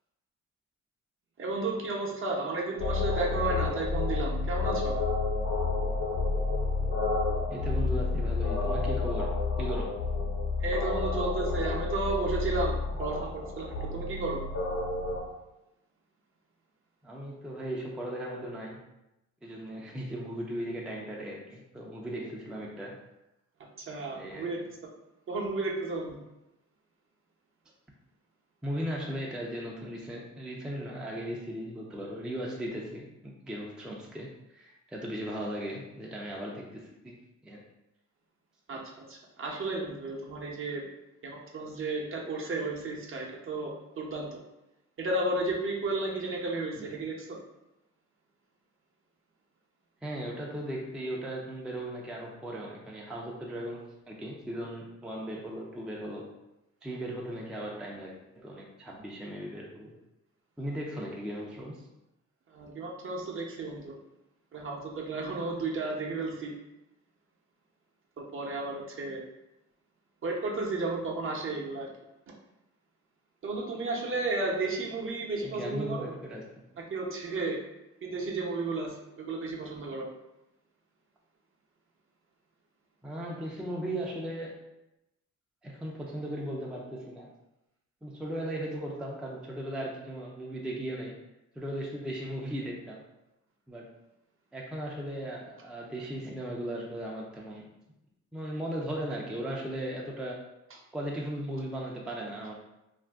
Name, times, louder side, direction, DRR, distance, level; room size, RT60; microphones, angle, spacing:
voice 1, 1.4-5.0 10.6-14.4 23.8-24.6 25.3-26.2 38.7-38.8 39.1-40.9 41.2-44.4 45.0-47.4 62.5-64.0 64.5-66.5 68.2-69.2 70.2-71.9 73.4-76.1 76.9-77.6 78.0-80.1, right 2 dB, 45° right, -1 dB, 0.7 m, -33 dB
sound 1, 2.8-15.2, left 3 dB, 75° left, 0.9 m, -30 dB
voice 2, 7.5-10.0 17.0-18.9 19.4-23.0 24.1-24.6 28.6-37.2 37.4-37.6 46.8-46.9 50.0-56.3 56.8-60.0 60.6-61.8 75.4-76.5 83.0-84.6 85.6-87.3 88.0-91.2 91.5-93.0 93.7-93.9 94.5-97.7 98.3-100.4 100.9-102.5, right 1 dB, 5° right, -2 dB, 0.4 m, -37 dB
2.5 x 2.1 x 3.4 m, 0.92 s
cardioid pair, 90°, 30 cm